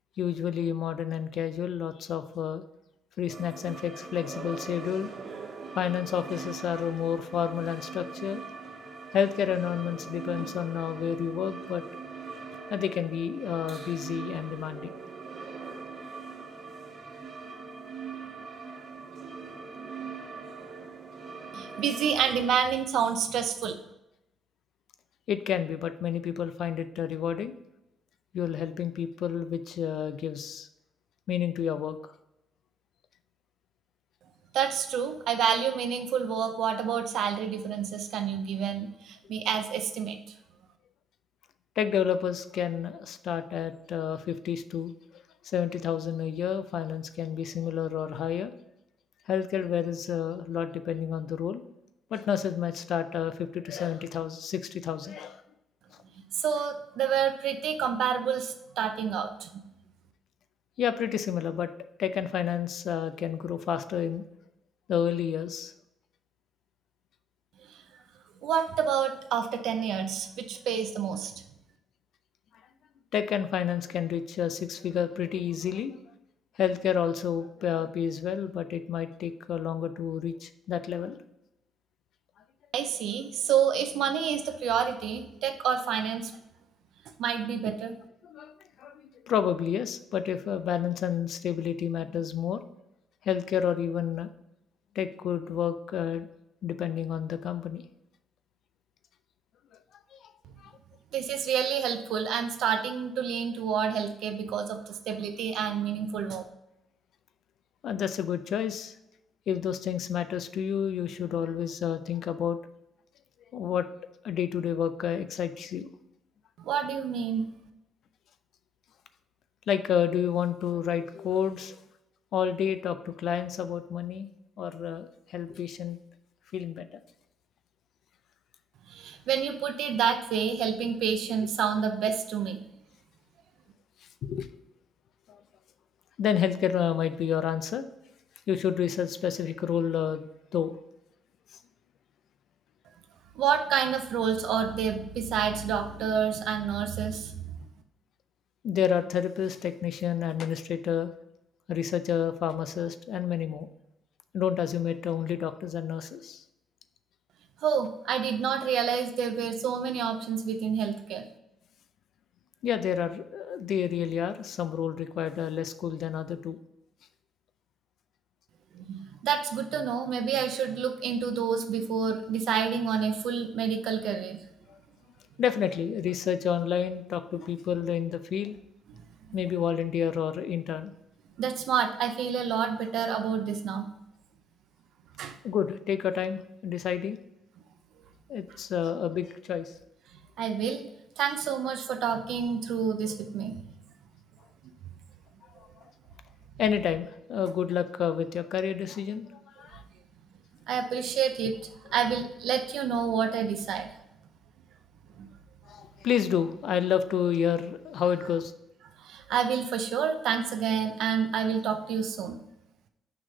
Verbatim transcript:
Usually modern and casual, lots of uh, free snacks and flex- flexible schedule. Finance offices are more formal and structured. Healthcare environments depends on uh, where you work, but uh, they can be uh, busy and demanding. Busy and demanding sounds stressful. It can be, but many people find it uh, rewarding. You're helping people, which uh, gives meaning to your work. That's true. I value meaningful work. What about salary differences? Can you given me as estimate? Tech developers can start at uh, fifty to seventy thousand a year. Finance can be similar or higher. Healthcare varies a lot depending on the role, but nurses might start uh, fifty to seventy thousand, sixty thousand. So they were pretty comparable starting out. Yeah, pretty similar, but tech and finance uh, can grow faster in the early years. What about after ten years? Which pays the most? Tech and finance can reach a six figure pretty easily. Healthcare also uh, pays well, but it might take uh, longer to reach that level. I see. So if money is the priority, tech or finance might be better. Probably yes, but if uh, balance and stability matters more, healthcare or even uh, tech could work uh, depending on the company. This is really helpful. I'm starting to lean toward healthcare because of the stability and meaningful work. And that's a good choice. If those things matters to you, you should always uh, think about what day-to-day work uh, excites you. What do you mean? Like, uh, do you want to write codes all day, talk to clients about money, or uh, help patient feeling better? When you put it that way, helping patients sound the best to me. Then healthcare uh, might be your answer. You should research specific role uh, though. What kind of roles are there besides doctors and nurses? There are therapists, technician, administrator, researcher, pharmacist, and many more. Don't assume it only doctors and nurses. Oh, I did not realize there were so many options within healthcare. Yeah, there are. uh, They really are. Some role required uh, less school than other two. That's good to know. Maybe I should look into those before deciding on a full medical career. Definitely research online, talk to people in the field, maybe volunteer or intern. That's smart. I feel a lot better about this now. Good. Take your time deciding. It's uh, a big choice. I will. Thanks so much for talking through this with me. Anytime. Uh, good luck uh, with your career decision. I appreciate it. I will let you know what I decide. Please do. I'd love to hear how it goes. I will for sure. Thanks again, and I will talk to you soon.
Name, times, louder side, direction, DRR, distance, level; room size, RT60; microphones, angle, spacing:
voice 1, 0.2-2.6 3.2-5.1 5.8-8.4 9.1-11.8 12.7-14.9 25.3-27.5 28.3-30.7 31.3-32.0 41.8-44.9 45.4-48.5 49.3-51.6 52.1-55.4 60.8-61.7 62.0-64.2 64.9-65.7 73.1-76.0 76.6-81.2 88.2-88.5 88.8-92.6 93.2-94.3 95.0-96.3 96.6-97.8 100.1-100.2 100.6-100.7 107.8-108.9 109.5-112.6 113.5-113.9 114.2-115.9 119.7-121.8 122.3-124.3 124.6-126.0 126.5-126.9 134.2-134.5 135.3-135.4 136.2-137.8 138.5-140.3 140.5-140.7 148.6-151.1 151.7-153.7 154.3-156.4 162.6-166.6 174.7-174.8 175.4-178.6 179.3-180.9 185.4-187.2 188.3-189.7 196.6-199.8 205.7-208.5, left 9 dB, 75° left, 12 dB, 0.4 m, -30 dB
sound 1, 3.3-22.5, right 5 dB, 55° right, 1.5 m, -41 dB
voice 2, 21.5-23.8 34.5-40.2 56.4-59.6 68.4-71.3 82.7-86.3 87.2-87.9 101.1-106.4 116.6-117.4 128.9-132.6 143.4-147.4 157.6-161.2 168.7-174.4 179.3-179.4 181.4-183.9 185.2-185.4 190.4-190.9 191.2-193.6 200.7-201.6 201.9-203.9 205.2-205.3 209.0-212.4, right 7 dB, 80° right, 6 dB, 0.5 m, -28 dB
5.9 x 3.2 x 5.1 m, 0.87 s
cardioid pair, 90°, 0 cm